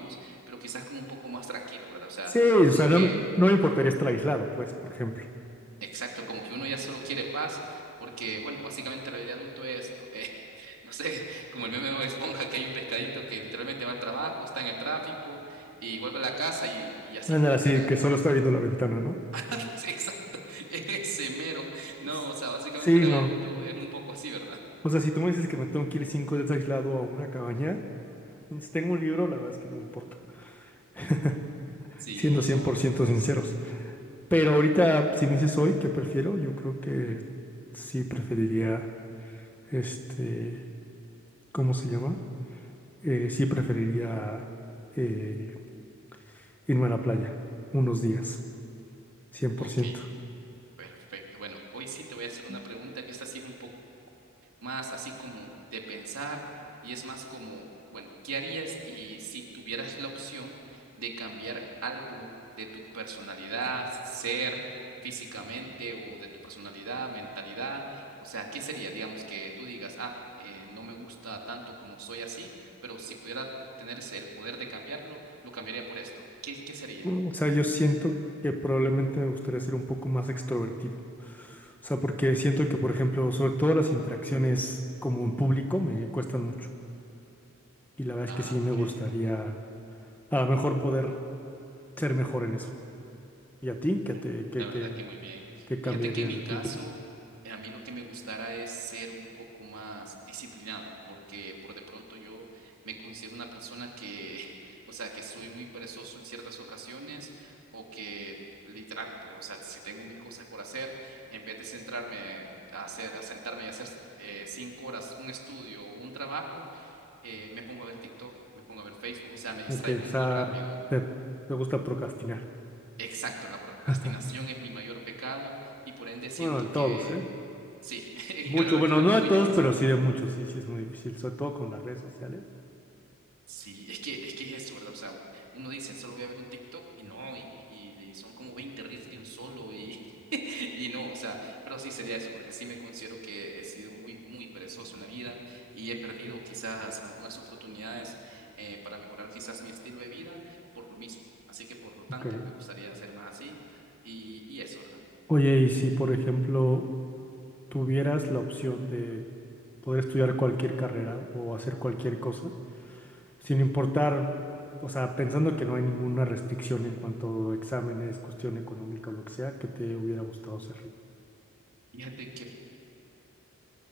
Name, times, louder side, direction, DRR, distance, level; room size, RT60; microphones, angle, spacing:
voice 1, 0.0-2.4 2.7-3.2 5.8-18.1 19.3-20.1 20.4-24.6 32.0-32.8 33.2-33.4 49.6-50.0 50.8-53.7 54.6-56.4 56.8-62.3 62.6-64.6 65.0-73.5 73.8-77.1 88.3-88.9 94.6-96.9 97.4-108.3 108.7-118.3 118.7-120.8 123.0-125.7 126.0-127.1 127.8-129.5 133.5-140.0 140.3-151.2 151.5-155.0 171.9-172.6, right 3 dB, 80° right, 1 dB, 3.1 m, -38 dB
voice 2, 2.3-5.3 17.3-19.2 22.8-23.3 24.8-27.8 28.5-30.0 30.4-30.7 30.9-31.4 32.2-33.9 34.3-37.2 37.7-38.9 39.7-40.6 41.5-42.2 43.0-44.4 45.0-45.5 46.7-47.3 47.7-48.4 49.3-50.0 52.5-52.6 77.0-78.1 78.4-81.0 81.2-86.7 88.0-89.5 90.3-91.2 92.0-92.7 93.6-94.9 95.7-96.8 119.7-120.4 120.9-121.1 121.5-122.4 123.8-124.1 126.4-127.2 128.5-132.4 152.2-152.4 155.3-156.9 157.7-159.2 159.9-162.5 163.4-164.3 164.8-170.7, equal, 10° left, 4 dB, 1.3 m, -27 dB
24.0 x 20.5 x 6.8 m, 2.9 s
head